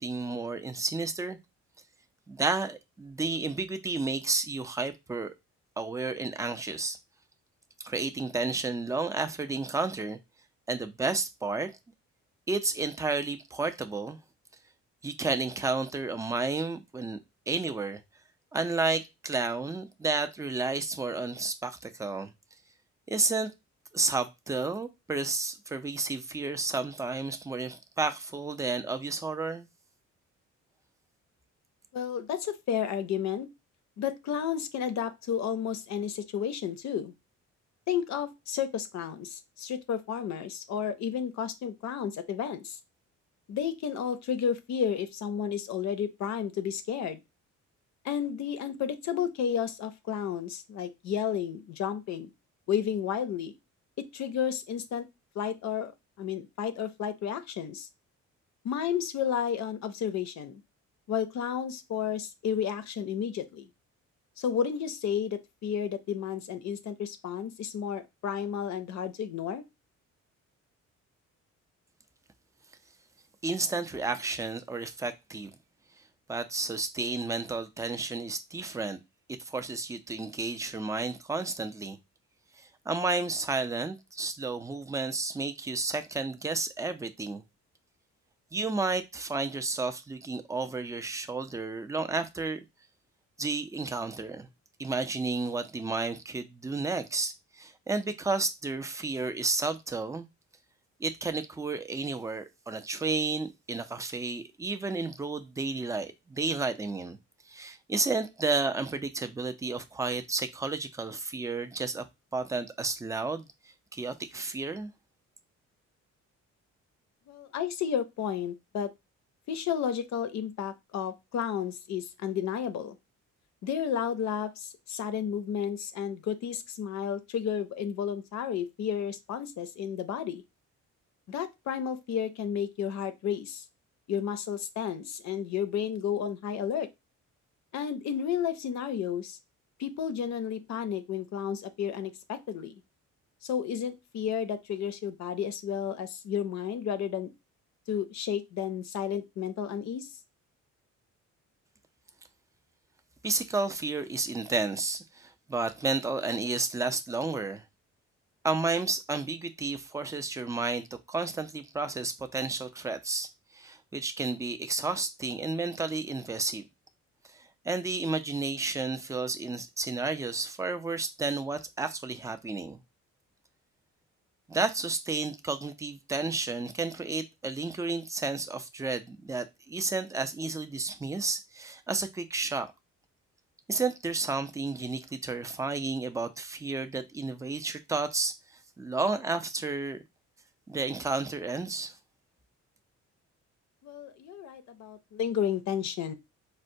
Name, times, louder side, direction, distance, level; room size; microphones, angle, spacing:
voice 1, 0.0-1.4 2.3-5.3 5.8-7.0 7.8-10.2 10.7-11.7 12.5-14.2 15.0-17.2 17.5-18.0 18.5-22.3 23.1-23.5 23.9-29.7 73.4-75.5 76.3-79.0 79.4-82.0 82.6-87.4 88.5-92.6 93.4-94.5 94.8-100.3 101.0-107.2 107.5-112.0 112.3-114.9 153.2-157.6 158.4-166.7 167.3-172.8 174.5-182.7 183.7-188.4 188.8-190.0 190.7-191.9, right 3 dB, 10° right, 0.4 m, -32 dB
voice 2, 31.9-33.5 34.0-37.1 37.9-42.8 43.5-47.2 48.0-52.3 52.7-53.5 54.1-55.1 55.4-55.9 56.2-57.9 58.6-60.6 61.1-63.7 64.4-69.6 117.3-118.9 119.5-123.0 123.6-130.4 131.3-133.6 134.1-136.9 137.7-139.4 139.8-142.8 143.4-147.3 147.9-150.1 193.8-196.1, left 8 dB, 65° left, 0.6 m, -32 dB
4.3 x 2.2 x 2.6 m
cardioid pair, 90°, 30 cm